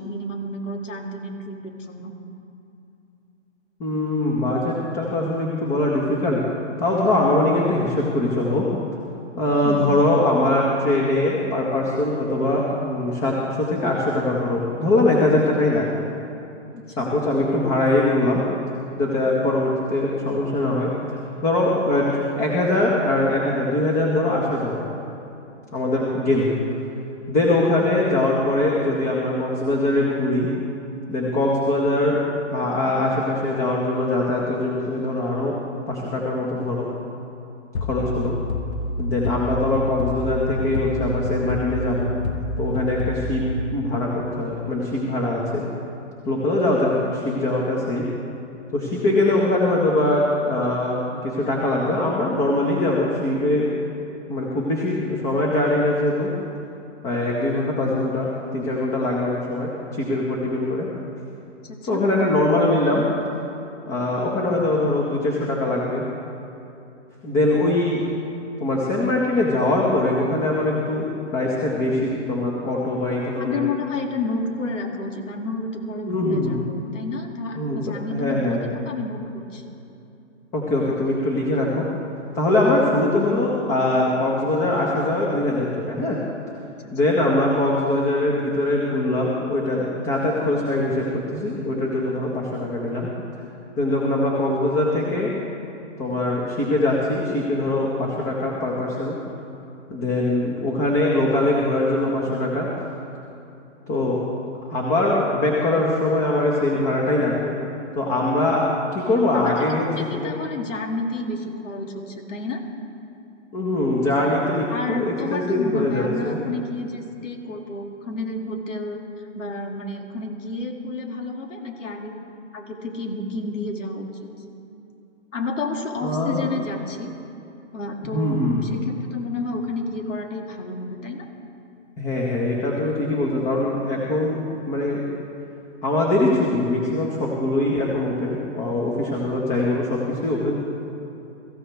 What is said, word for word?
Minimum মনে করো চার দিনের ট্রিপের জন্য? উম বাজেটটা তো আসলে একটু বলা ডিফিকাল্ট। তাও ধরো আনুমানিক একটা হিসাব করি, চলো। আহ, হুম। ধরো আমার ট্রেনে পার পার্সন অথবা সাতশো থেকে আটশো টাকা, ধরো ধরলাম এক হাজার টাকাই লাগবে। আচ্ছা। সাপোজ আমি একটু ভাড়াই বললাম, যাতে আর পরবর্তীতে সমস্যা না হয়। ধরো আহ, এক হাজার আর এক হাজার দুই হাজার ধরো আসা যাওয়া আমাদের গেল। দেন ওখানে যাওয়ার পরে যদি আমরা কক্সবাজারে ঘুরি, দেন কক্সবাজার আ- আ- আশেপাশে যাওয়ার জন্য যাতায়াতের জন্য তুমি ধরো আরো পাঁচশো টাকার মতো ধরো খরচ হলো। দেন আমরা তো আবার কক্সবাজার থেকে হচ্ছে আবার সেন্ট মার্টিনে যাবো, তো ওখানে একটা শিপ ভাড়া করতে হয়, মানে শিপ ভাড়া আছে। লোকালও যাওয়া যায়, শিপ যাওয়াটা সেই। তো শিপে গেলে ওখানে হয়তো বা আহ, কিছু টাকা লাগবে। আমরা নর্মালি যাবো শিপে, মানে খুব বেশি সময় জার্নি না যেহেতু, প্রায় এক দুই ঘন্টা পাঁচ ঘন্টা, তিন চার ঘন্টা লাগে অনেক সময়, শিপের উপর ডিপেন্ড করে। আচ্ছা তো আচ্ছা। ওখানে একটা নর্মাল নিলাম, আহ, ওখানে হয়তো ধরো দুই চারশো টাকা লাগবে। দেন ওই তোমার সেন্ট মার্টিনে যাওয়ার পরে ওখানে আবার একটু প্রাইসটা বেশি, তোমার অটো বা এই আমাদের ধরনের। মনে হয় এটা নোট করে রাখা উচিত, আর নাহলে তো পরে হুম ভুলে হুম হুম যাব, তাই না? তা- হুম, আচ্ছা, আমি তুমি হ্যাঁ হ্যাঁ। বলতে থাকো, আমি নোট করছি। ওকে ওকে, তুমি একটু লিখে রাখো। তাহলে আমার শুরুতে হলো আহ কক্সবাজার আসা যাওয়া দুই হাজার টাকা, হ্যাঁ। আচ্ছা আচ্ছা। দেন আমরা কক্সবাজারের ভিতরে ঘুরলাম, ওইটা যাতায়াত খরচটা আমি হিসাব করতেছি, ওইটার জন্য ধরো পাঁচশো টাকা নিলাম। দেন যখন আমরা কক্সবাজার থেকে তোমার শিপে যাচ্ছি, শিপে ধরো পাঁচশো টাকা পার পার্সন। দেন ওখানে লোকালে ঘোরার জন্য পাঁচশো টাকা। তো আবার ব্যাক করার সময় আমার সেম ভাড়াটাই লাগবে। তো আমরা কি করব আগে আমাদের হচ্ছে কি, তাহলে জার্নিতেই বেশি খরচ হচ্ছে, তাই না? হম জার্নিতে আর একটু তোমার কি এক্সপেন্সিভ মনে হয়ে হয় আমরা যাচ্ছে। ওখানে গিয়ে যে স্টে করব, ওখানে হোটেল বা মানে ওখানে গিয়ে করলে ভালো হবে, নাকি আগে আগে থেকেই বুকিং দিয়ে যাওয়া উচিত? আমরা তো অবশ্য অফ আহ সিজনে যাচ্ছি, আহ, তো হুম হুম সেক্ষেত্রে তো মনে হয় ওখানে গিয়ে করাটাই ভালো হবে, তাই না? হ্যাঁ হ্যাঁ, এটা তুমি ঠিকই বলছো, কারণ এখন মানে আমাদেরই ছুটি, ম্যাক্সিমাম সবগুলোই এখন ওপেন, অফিস আদালত যাই বলো সবকিছুই ওপেন।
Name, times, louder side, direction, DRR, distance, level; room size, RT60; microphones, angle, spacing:
voice 1, 0.0-2.1 9.6-9.9 16.7-17.1 61.6-62.0 73.4-79.6 109.3-109.5 110.0-112.6 114.7-119.0 119.3-122.1 122.5-124.3 125.3-127.1 127.7-131.3, left 2 dB, 75° left, 2 dB, 2.8 m, -30 dB
voice 2, 3.8-6.5 6.8-8.7 9.4-16.1 17.0-18.4 19.0-24.9 25.7-26.5 27.3-30.5 31.1-32.2 32.5-35.6 35.9-36.9 37.8-38.3 39.0-42.1 42.6-43.4 43.7-45.6 46.3-48.1 48.7-53.7 54.3-56.3 57.0-60.9 61.8-63.0 63.9-66.0 67.2-68.0 68.6-73.6 76.1-76.6 77.6-77.8 78.1-78.6 80.5-81.9 82.3-86.2 86.9-93.1 93.8-95.3 96.0-99.2 99.9-102.7 103.9-104.2 104.7-107.6 108.0-108.6 108.9-110.3 113.5-116.4 126.0-126.5 128.1-128.6 132.0-135.1 135.8-140.6, left 2 dB, 20° left, -2 dB, 1.6 m, -22 dB
sound 1, 37.7-44.4, left 2 dB, 60° left, 1.4 m, -28 dB
24.0 x 15.0 x 3.6 m, 2.8 s
hypercardioid pair, 150°, 37 cm